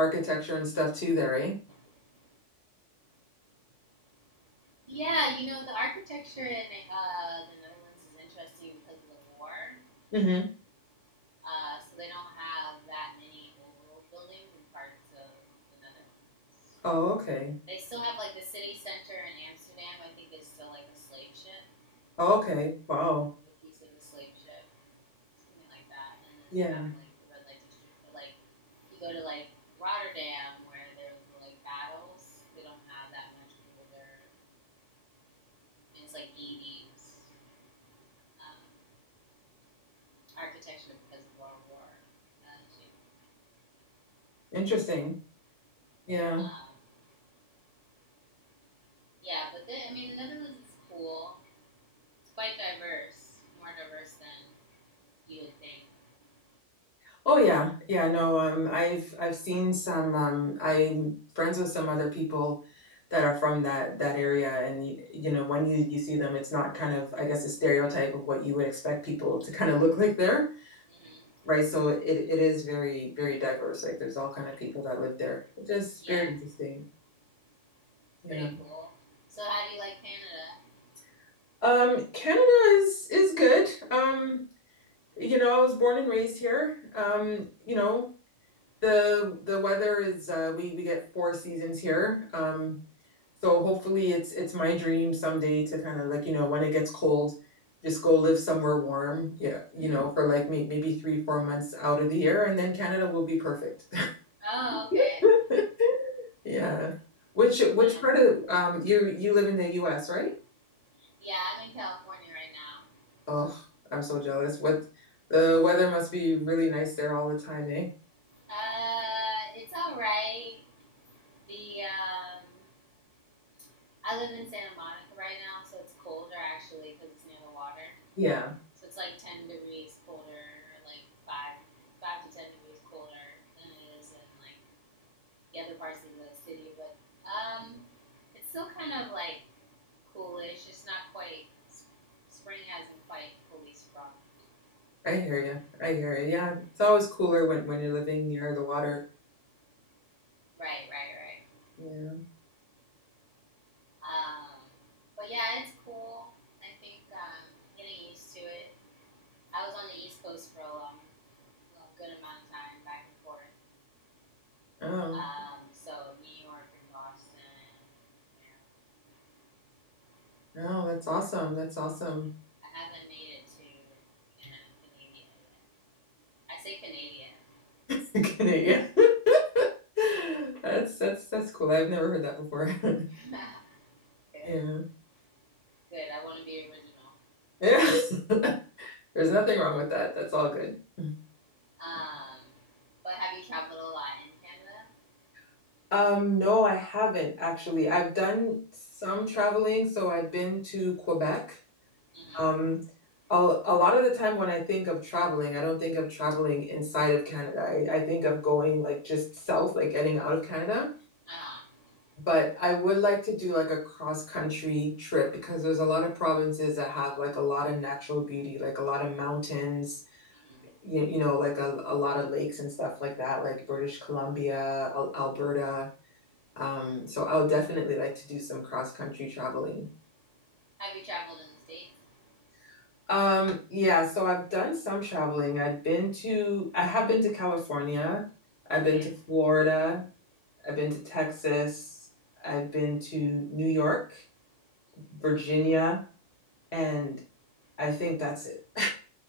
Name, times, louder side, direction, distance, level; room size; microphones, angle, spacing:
voice 1, 0.0-1.6 10.1-10.5 16.8-17.6 22.2-23.3 26.5-26.9 44.5-45.2 46.1-46.5 57.2-62.6 63.1-70.7 71.4-76.8 78.2-78.6 81.6-84.4 85.2-88.1 88.8-92.8 93.4-97.3 97.8-104.1 104.9-106.9 107.3-110.3 113.3-113.6 113.9-114.8 115.3-117.9 128.2-128.5 145.0-149.0 151.8-152.2 164.8-165.2 170.5-172.3 178.1-183.1 184.4-184.9 187.6-191.1 195.9-198.6 199.0-201.6 202.3-202.8 203.3-210.9 212.2-219.9 220.8-225.9 226.6-229.9 233.1-238.2 238.7-240.0 240.6-241.8 242.4-244.2 245.2-246.0 246.7-247.2 247.8-248.9, left 2 dB, 55° left, 1.7 m, -27 dB
voice 2, 4.9-9.8 11.4-14.4 14.7-15.4 15.8-16.0 17.7-21.6 24.0-24.6 25.7-26.8 27.3-27.6 28.1-28.3 28.9-29.5 29.8-32.2 32.6-33.4 33.9-34.2 35.9-36.9 38.4-38.6 40.3-41.9 42.4-42.6 46.4-46.7 49.2-50.6 50.9-51.4 52.4-53.3 53.6-54.5 55.3-55.8 70.9-71.2 76.0-76.3 78.3-78.9 79.4-80.6 99.8-99.9 104.4-105.2 107.8-107.9 111.2-112.8 118.5-120.6 121.5-122.6 124.0-127.9 128.9-131.0 131.3-131.6 132.0-134.5 135.5-136.9 137.2-137.8 138.5-139.4 140.1-141.4 142.4-144.1 150.6-151.4 154.0-154.7 155.2-156.3 156.6-157.5 157.8-158.7 159.5-161.0 161.7-163.0 163.2-163.5 165.1-166.6 166.9-167.7 172.6-173.8 174.4-174.7 175.0-175.2 176.5-177.4 183.2-183.7 184.3-184.5 185.9-187.1 191.8-192.5 193.0-194.9 202.1-202.4 211.3-211.6 220.5-220.7 230.8-231.9 238.9-239.0, equal, 40° right, 0.6 m, -39 dB
4.0 x 2.8 x 2.9 m
omnidirectional pair, 1.3 m